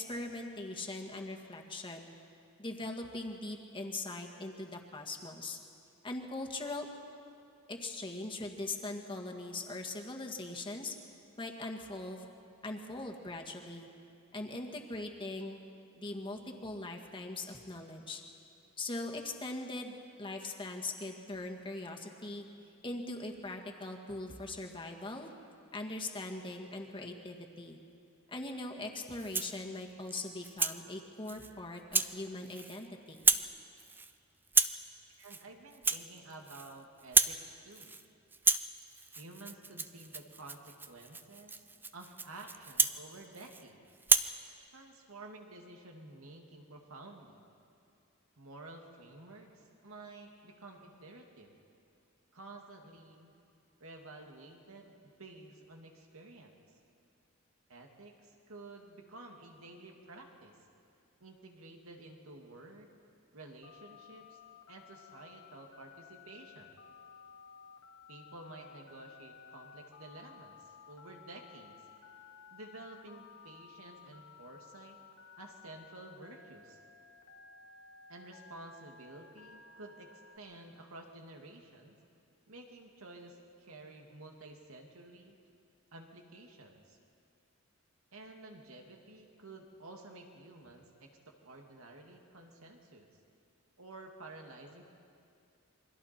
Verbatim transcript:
experimentation and reflection, developing deep insight into the cosmos, and cultural exchange with distant colonies or civilizations might unfold, unfold gradually, and integrating the multiple lifetimes of knowledge. So, extended lifespans could turn curiosity into a practical tool for survival, understanding, and creativity. And you know, exploration might also become a core part of human identity. And I've been thinking about ethics too. Humans could see the consequences of actions over decades, transforming decision making profoundly. Moral frameworks might become iterative, constantly reevaluated based on experience. Ethics could become a daily practice, integrated into work, relationships, and societal participation. People might negotiate complex dilemmas over decades, developing patience and foresight as central virtues. And responsibility could extend across generations, making choices carry multi century implications. And longevity could also make humans extraordinarily consensus or paralyzing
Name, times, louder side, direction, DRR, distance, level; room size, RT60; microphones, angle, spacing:
voice 1, 0.0-2.1 2.6-5.6 6.0-6.9 7.7-10.9 11.4-12.3 12.6-13.9 14.3-15.6 16.0-18.2 18.8-22.4 22.8-25.3 25.7-27.8 28.3-33.2, left 2 dB, 25° left, 1 dB, 1.8 m, -41 dB
Rattle (instrument), 29.1-29.6 30.1-30.8 31.3-31.5 31.9-32.1 32.4-32.9 33.1-33.5 33.8-34.1 34.5-34.8 35.2-35.4 35.7-36.7 37.0-37.4 37.7-38.0 38.3-43.6 44.0-44.3, right 4 dB, 10° right, 0.4 m, -31 dB
voice 2, 35.2-37.9 39.1-41.7 41.9-43.9 44.7-47.4 48.4-51.6 52.3-53.3 53.8-56.5 57.7-60.6 61.2-62.9 63.3-64.4 64.7-66.7 68.1-71.8 72.5-75.0 75.4-76.8 78.1-82.0 82.5-85.4 85.9-87.0 88.1-93.1 93.8-94.8, right 2 dB, 85° right, 2 dB, 2.3 m, -51 dB
Telephone, 63.6-80.4, left 6 dB, 75° left, 1.4 m, -56 dB
28.5 x 23.0 x 4.4 m, 2.6 s
head